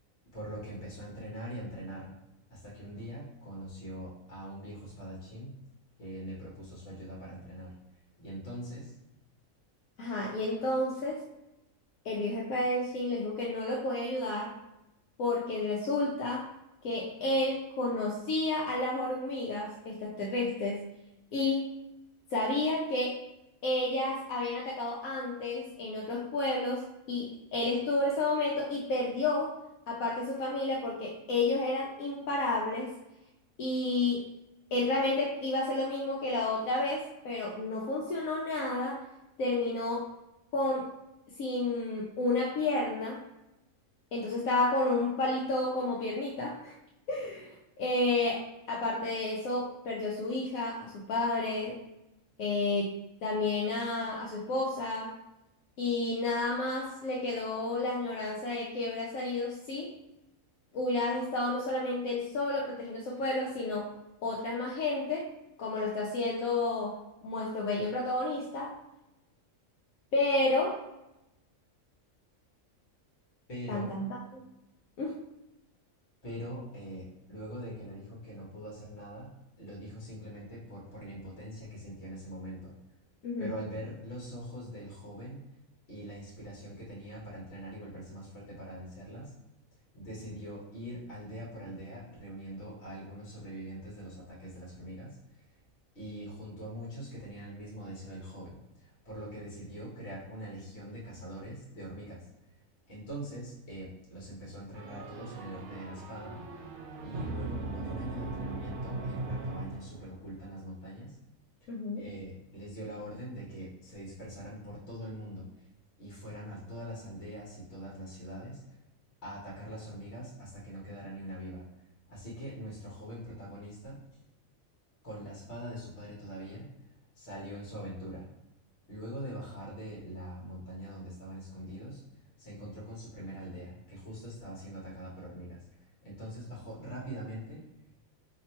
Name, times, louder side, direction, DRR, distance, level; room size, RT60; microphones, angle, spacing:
voice 1, 0.3-2.1 2.5-5.5 6.0-7.7 8.2-9.0 73.5-73.9 76.2-79.3 79.6-82.7 83.4-85.4 85.9-89.3 89.9-95.4 95.9-102.3 102.9-106.7 107.0-111.2 112.0-115.5 116.0-118.6 119.2-121.7 122.1-124.0 125.0-126.7 127.1-128.3 128.9-132.0 132.4-137.6, equal, 50° left, -6 dB, 1.4 m, -43 dB
voice 2, 10.0-11.2 12.0-14.6 15.2-16.5 16.8-20.8 21.3-21.7 22.3-23.2 23.6-29.6 29.9-32.9 33.6-34.3 34.7-39.1 39.4-40.1 40.5-40.9 41.4-43.2 44.1-46.7 47.1-51.8 52.4-55.1 55.8-59.9 60.7-63.9 64.2-65.3 65.6-68.8 70.1-70.8 73.7-74.4 75.0-75.2 83.2-83.5 111.7-112.1, left 2 dB, 80° left, -3 dB, 1.1 m, -31 dB
sound 1, 104.7-110.3, right 2 dB, 65° right, 0.8 m, -39 dB
2.9 x 2.9 x 4.2 m, 0.90 s
omnidirectional pair, 1.4 m